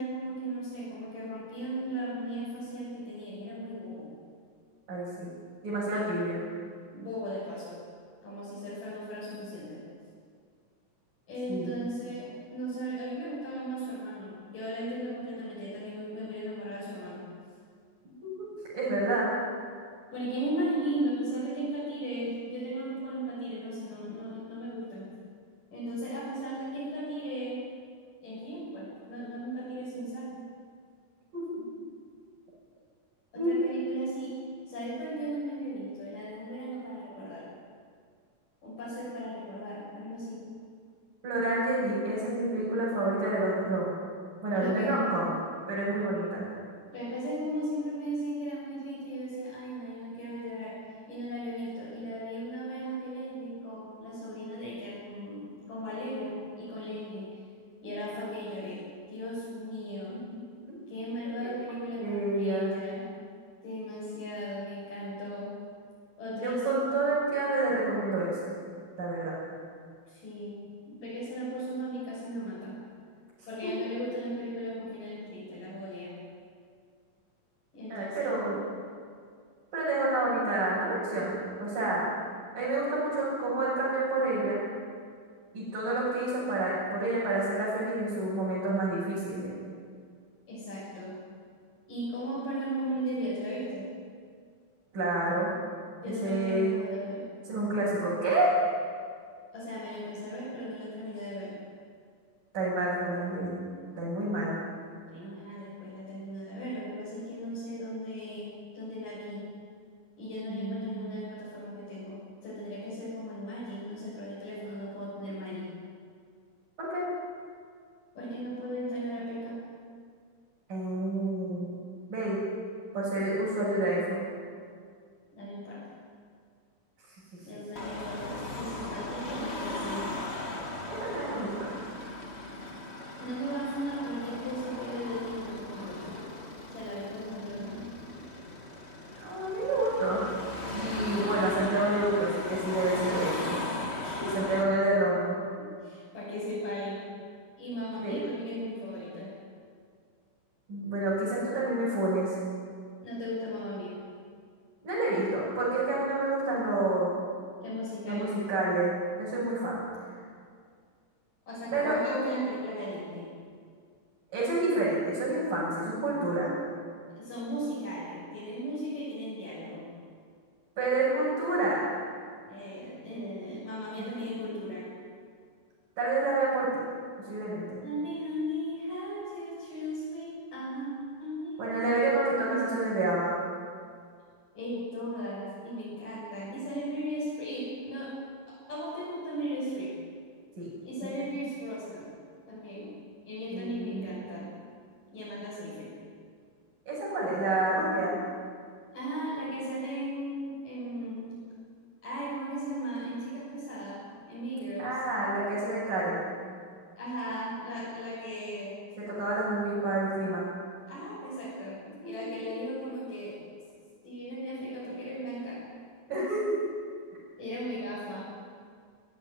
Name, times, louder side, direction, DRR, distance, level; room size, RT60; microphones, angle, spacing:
voice 1, 0.0-4.1 5.9-6.1 6.9-7.8 8.2-9.8 11.3-17.3 20.1-25.1 25.7-27.6 28.2-30.3 33.3-34.4 34.7-37.5 38.6-40.4 44.5-45.0 46.9-50.8 51.1-57.4 57.8-60.2 60.9-63.1 63.6-65.5 66.2-66.8 70.1-70.6 70.9-72.7 73.5-76.1 77.7-78.7 90.5-91.2 91.9-93.9 96.0-97.3 99.5-101.6 105.1-109.5 110.2-115.7 118.1-119.6 125.4-125.8 127.4-130.2 133.2-136.1 136.7-137.8 144.0-144.5 145.8-147.1 147.6-149.3 153.0-154.0 157.6-158.4 161.5-163.3 167.1-169.9 172.5-174.9 177.8-182.0 182.4-183.0 184.5-188.2 188.5-189.9 190.8-192.1 192.5-193.0 193.2-194.5 195.1-195.9 198.9-201.4 202.0-205.0 207.0-208.8 210.9-213.4 214.0-215.6 217.4-218.2, equal, 80° left, -10 dB, 9.5 m, -36 dB
voice 2, 4.9-5.3 5.6-6.4 11.5-11.7 18.2-18.5 18.7-19.3 31.3-31.6 33.3-33.5 41.2-43.9 44.4-45.3 45.7-46.4 60.1-60.4 60.7-60.8 61.2-61.6 62.0-62.7 66.4-68.4 69.0-69.4 73.6-73.7 77.9-78.5 79.7-82.1 82.5-84.6 85.5-89.5 94.9-95.5 96.2-96.8 97.5-98.5 102.5-103.6 104.0-104.5 110.5-111.4 116.8-117.1 120.7-121.8 122.1-122.4 122.9-124.2 130.9-131.7 139.2-140.2 140.7-143.6 144.3-145.4 148.0-148.1 150.7-152.3 154.8-157.2 158.0-159.8 161.7-162.0 164.3-166.5 170.8-171.9 174.0-174.5 176.0-176.8 177.3-177.8 181.6-183.4 190.6-190.7 193.5-194.5 196.9-198.2 204.8-206.3 209.1-210.5 212.0-212.1 216.1-216.6, right 2 dB, 85° right, -9 dB, 8.8 m, -29 dB
Car passing by / Traffic noise roadway noise / Engine, 127.8-144.6, left 1 dB, 25° left, 2.0 m, -38 dB
22.5 x 20.0 x 9.6 m, 2.1 s
omnidirectional pair, 3.7 m